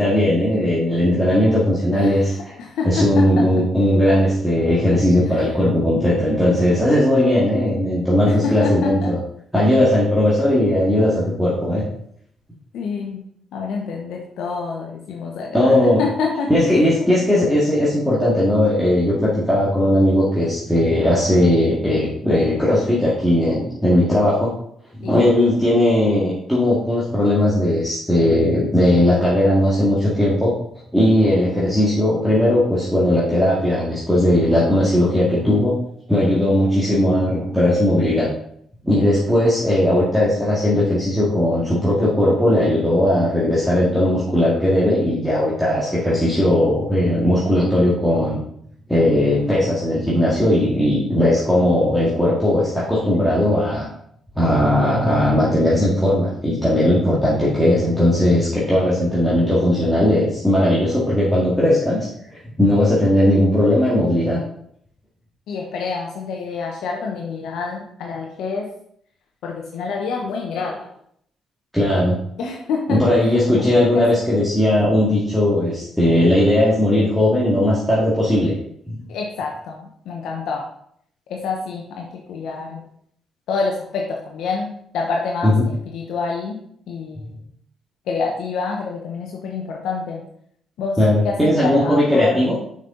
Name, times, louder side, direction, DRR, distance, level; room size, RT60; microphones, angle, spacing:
voice 1, 0.0-2.5 2.8-9.2 9.5-11.8 15.5-16.0 16.5-24.5 24.9-30.5 30.9-35.8 36.1-38.3 38.8-48.4 48.9-53.9 54.4-64.4 71.7-72.2 72.9-78.5 78.9-79.0 85.4-85.7 91.0-92.6, left 1 dB, ahead, -8 dB, 2.2 m, -18 dB
voice 2, 1.9-3.4 5.3-5.4 8.4-9.1 12.7-13.2 13.5-16.5 25.0-25.3 65.5-68.7 69.4-70.9 72.4-73.3 73.8-74.2 79.1-80.7 81.3-82.8 83.5-85.6 85.9-86.6 86.9-87.4 88.1-90.2 90.8-91.0 91.2-92.4, left 4 dB, 80° left, 0 dB, 0.9 m, -27 dB
6.5 x 5.5 x 3.9 m, 0.68 s
cardioid pair, 90°, 0 cm